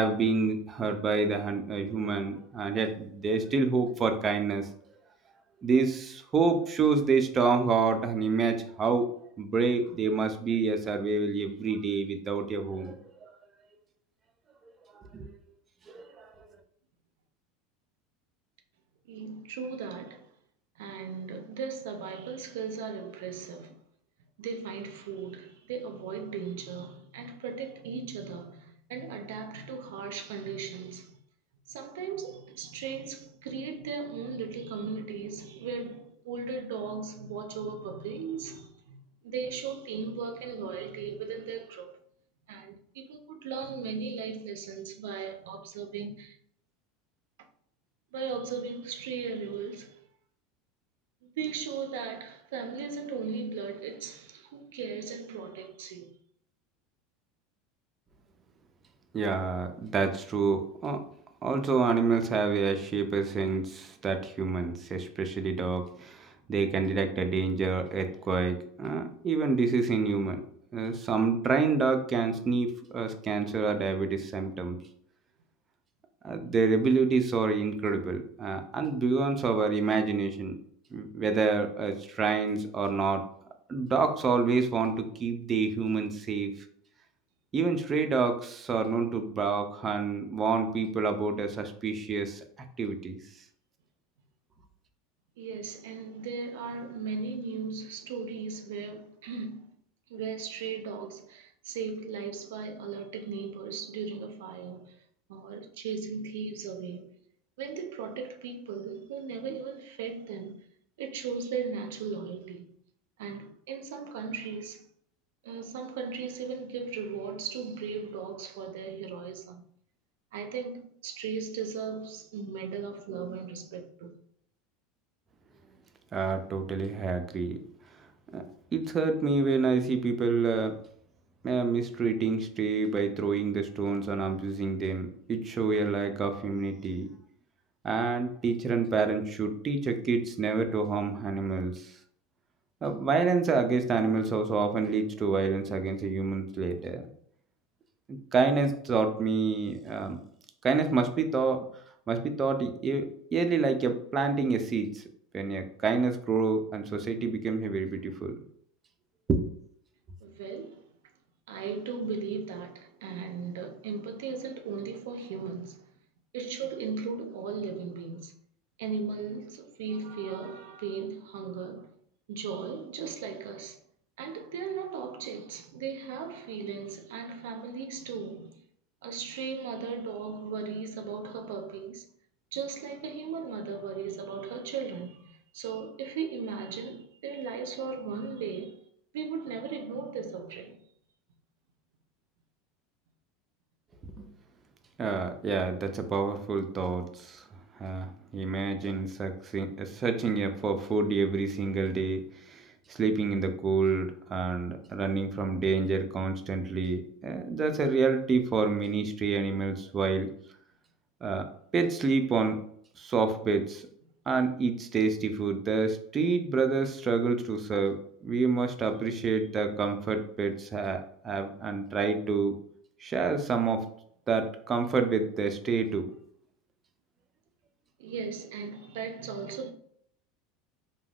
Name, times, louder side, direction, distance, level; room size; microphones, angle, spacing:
voice 1, 0.0-4.7 5.6-9.1 9.4-13.3 14.9-15.3 15.9-16.3 59.1-61.0 61.4-70.4 70.7-74.8 76.2-80.5 80.9-83.2 83.7-86.5 87.5-92.4 92.8-93.2 126.1-127.6 128.3-128.4 128.7-130.8 131.4-137.1 137.8-141.9 142.8-147.0 148.1-150.2 150.6-151.7 152.1-155.0 155.3-158.4 159.3-159.5 195.0-197.4 197.8-210.3 211.2-211.5 211.7-212.6 213.0-213.8 214.3-222.6 223.0-223.9 224.3-226.1, right 4 dB, 25° right, 0.4 m, -28 dB
voice 2, 19.1-20.3 20.8-23.8 24.4-31.1 31.7-39.0 39.2-42.0 42.5-46.4 48.1-49.9 51.4-56.1 95.4-99.8 100.1-105.0 105.3-107.2 107.6-110.6 111.0-112.7 113.2-114.9 115.4-119.6 120.3-124.2 160.2-160.8 161.5-165.9 166.3-168.3 168.8-171.9 172.3-173.8 174.2-178.5 179.0-182.1 182.5-188.8 189.1-190.8 221.3-221.4 228.0-229.7, right 6 dB, 85° right, 0.4 m, -37 dB
3.3 x 2.2 x 2.3 m
supercardioid pair, 140°, 0 cm